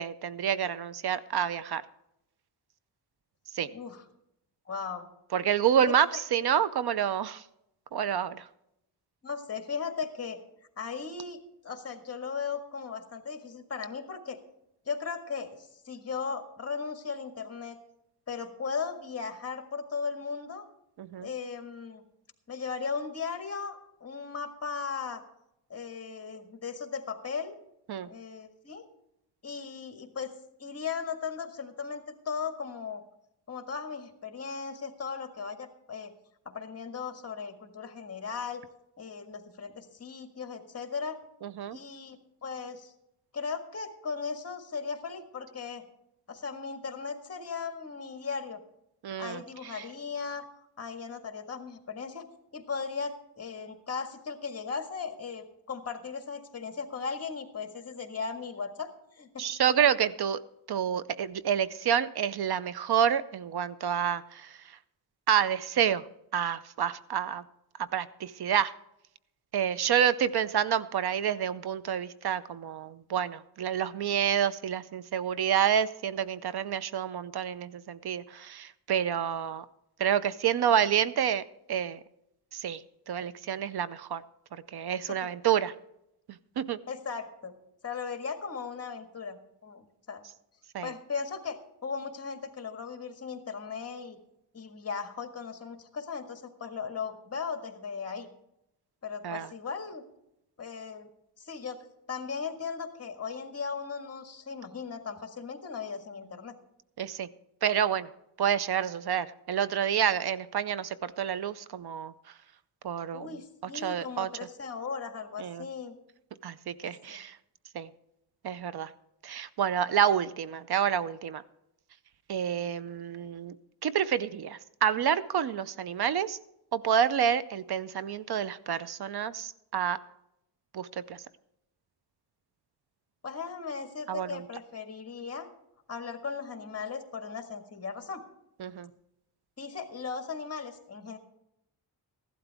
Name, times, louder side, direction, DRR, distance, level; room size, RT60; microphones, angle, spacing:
voice 1, 0.0-1.8 3.5-3.7 5.3-7.4 7.9-8.4 21.0-21.3 27.9-28.1 41.4-41.8 49.0-49.4 49.7-49.8 59.4-60.4 60.7-64.5 65.3-66.0 66.3-67.4 67.9-68.7 69.5-79.6 80.0-81.4 81.7-82.0 82.5-82.8 83.1-84.2 84.7-85.7 86.6-86.8 90.7-90.9 99.2-99.5 107.0-107.3 107.6-108.1 108.4-112.1 112.8-113.3 113.8-114.3 115.4-115.6 116.4-117.4 117.7-117.9 118.4-118.9 119.2-121.4 122.3-123.5 123.8-126.4 126.7-130.0 130.7-131.2 134.1-134.4 138.6-138.9, right 9 dB, 65° right, 15 dB, 0.6 m, -28 dB
voice 2, 3.7-4.0 4.7-5.0 5.8-6.1 9.2-10.4 10.8-11.4 11.6-14.4 14.9-17.8 18.3-20.7 21.2-22.0 22.5-25.2 25.7-27.6 28.0-28.8 29.4-30.3 30.6-33.0 33.5-36.1 36.5-38.6 39.0-41.2 41.7-42.2 42.4-42.9 43.3-45.8 46.3-48.6 49.2-50.4 50.8-52.3 52.5-59.4 85.1-85.2 86.9-87.5 87.8-90.2 90.8-94.2 94.5-98.3 99.0-100.1 100.6-101.1 101.4-106.6 113.1-116.0 116.8-117.2 133.2-135.5 135.9-138.2 139.6-141.2, left 5 dB, 35° left, 6 dB, 1.7 m, -37 dB
15.5 x 12.0 x 3.5 m, 0.81 s
wide cardioid pair, 140°, 42 cm